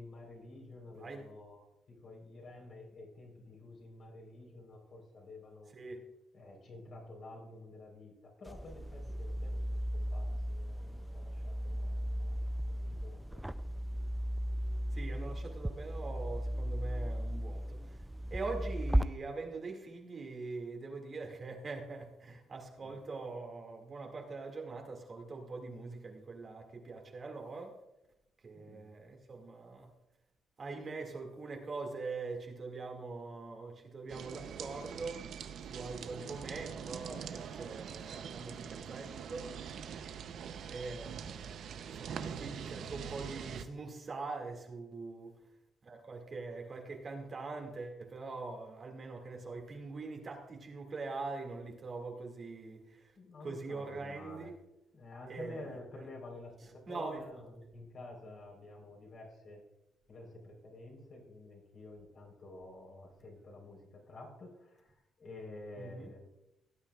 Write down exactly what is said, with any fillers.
In My Religion avevano, dico, i Rem ai tempi di Losing in My Religion forse avevano sì. eh, centrato l'album della vita, però poi in effetti del tempo sono scomparsi, hanno lasciato... Sì, hanno lasciato davvero, secondo me, un vuoto. E oggi, avendo dei figli, devo dire che ascolto, buona parte della giornata, ascolto un po' di musica di quella che piace a loro, che insomma, ahimè, su alcune cose ci troviamo, ci troviamo d'accordo, su altre un po' meno, però piace la musica trap, e quindi cerco un po' di smussare su... Qualche, qualche cantante, però almeno, che ne so, i Pinguini Tattici Nucleari non li trovo così, così orrendi. Eh, anche e... me, per me vale la stessa cosa. No. In casa abbiamo diverse, diverse preferenze, quindi anch'io intanto sento la musica trap e mm-hmm.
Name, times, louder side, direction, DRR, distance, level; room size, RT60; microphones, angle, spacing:
voice 1, 0.0-5.7 6.3-12.4 12.8-13.4 22.8-23.0 28.5-28.9 40.0-40.3 42.2-42.4 53.2-54.5 54.9-59.6 60.1-66.3, left 2 dB, 55° left, -1 dB, 3.9 m, -50 dB
voice 2, 0.9-1.2 5.7-6.0 14.9-18.0 18.3-27.8 28.4-29.9 30.6-35.3 35.6-39.5 40.6-45.4 45.8-53.1 53.4-54.5 55.3-56.1 56.6-57.2 57.6-57.7 65.8-66.1, right 3 dB, 40° right, 2 dB, 2.1 m, -43 dB
sound 1, 8.5-19.0, equal, 5° right, 0.4 m, -36 dB
sound 2, 34.1-43.6, right 8 dB, 70° right, 0.6 m, -44 dB
17.5 x 8.8 x 2.4 m, 0.89 s
cardioid pair, 90°, 0 cm